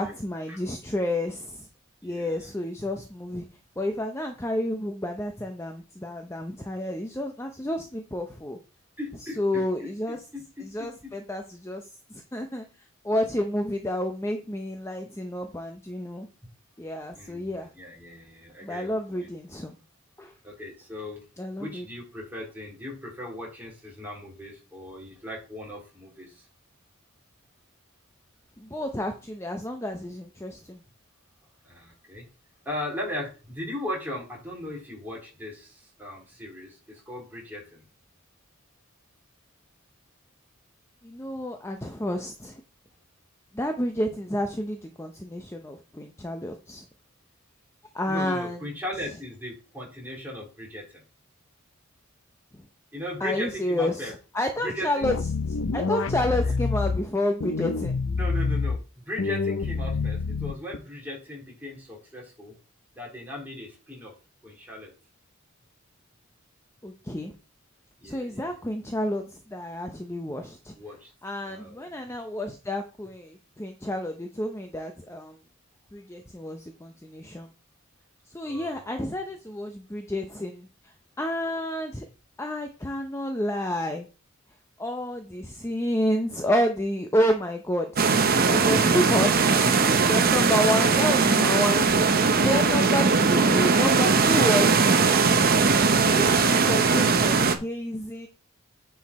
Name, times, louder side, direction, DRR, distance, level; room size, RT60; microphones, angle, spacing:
voice 1, 0.0-1.7 2.0-3.5 3.8-8.6 9.1-10.2 10.6-12.7 13.0-16.3 16.8-17.7 18.6-19.8 20.2-20.3 21.4-21.9 28.6-30.8 41.0-42.6 43.5-46.8 47.9-49.2 53.2-58.0 66.8-67.3 68.0-70.7 71.2-75.4 75.9-77.5 78.3-80.7 81.2-82.1 82.4-84.1 84.8-88.1 88.5-89.6 90.1-91.9 92.4-94.8 96.1-98.3, left 1 dB, 15° left, 5 dB, 0.7 m, -30 dB
voice 2, 2.0-2.5 9.0-9.4 9.8-10.4 11.0-11.1 17.1-19.3 20.4-21.2 21.6-26.5 31.6-32.3 32.6-37.9 48.1-51.0 52.9-54.1 54.6-55.1 58.1-62.5 63.0-64.1 64.4-64.9 68.0-68.6 70.8-71.1 71.4-72.1 78.4-79.1, left 1 dB, 10° right, -3 dB, 3.5 m, -38 dB
sound 1, 55.0-57.0 57.4-58.8 59.2-60.8, left 4 dB, 65° left, 0.6 m, -27 dB
sound 2, 88.0-97.6, right 4 dB, 45° right, 0.8 m, -20 dB
9.5 x 4.8 x 4.2 m, 0.34 s
head